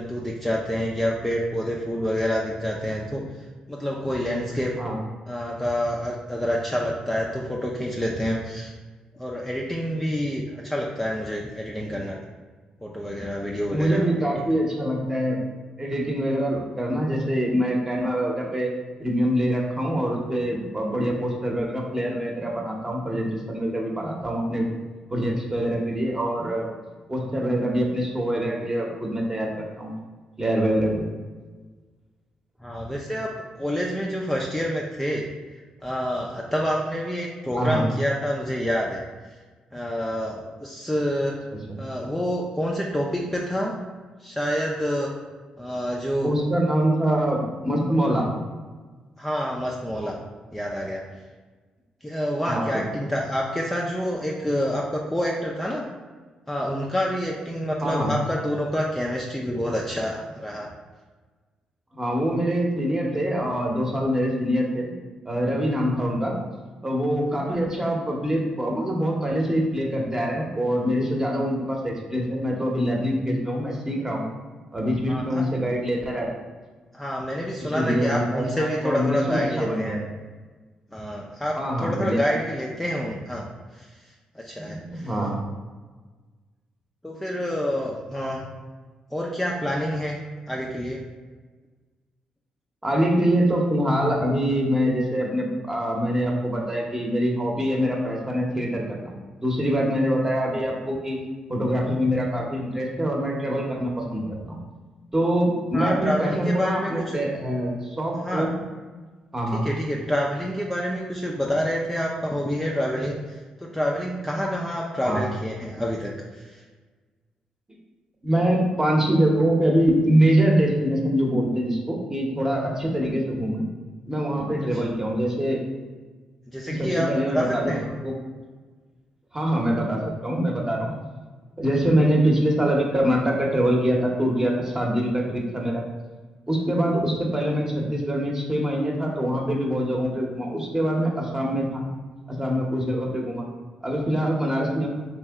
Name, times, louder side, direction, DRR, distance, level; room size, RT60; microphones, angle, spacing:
voice 1, 0.0-3.3 3.7-4.8 5.3-8.7 9.1-12.2 12.8-14.1 32.6-35.3 35.8-39.0 39.7-41.4 41.8-43.8 44.2-45.1 45.6-46.3 49.2-50.2 50.5-51.0 52.0-55.8 56.5-60.7 75.1-75.4 76.9-80.0 80.9-83.5 83.8-83.9 84.3-85.1 87.0-88.5 89.1-90.2 90.5-91.0 105.7-107.2 108.2-108.5 109.5-113.2 113.6-116.6 124.6-124.7 126.5-127.9, equal, 10° left, -2 dB, 0.5 m, -27 dB
voice 2, 13.7-15.4 15.8-18.7 19.0-24.7 25.1-26.7 27.1-30.0 30.4-31.0 37.6-37.9 46.2-48.3 52.5-52.8 57.8-58.1 61.9-64.9 65.3-66.4 66.8-74.3 74.7-76.3 77.6-80.0 81.6-82.3 84.6-85.4 92.8-99.1 99.4-101.2 101.5-104.6 105.1-108.6 109.3-109.7 115.0-115.2 118.2-123.6 124.1-125.6 126.7-127.7 128.0-128.1 129.3-130.9 131.6-135.8 136.5-141.8 142.3-143.5 143.8-144.9, equal, 20° right, -1 dB, 0.9 m, -24 dB
3.1 x 2.8 x 3.5 m, 1.3 s
supercardioid pair, 55°, 3 cm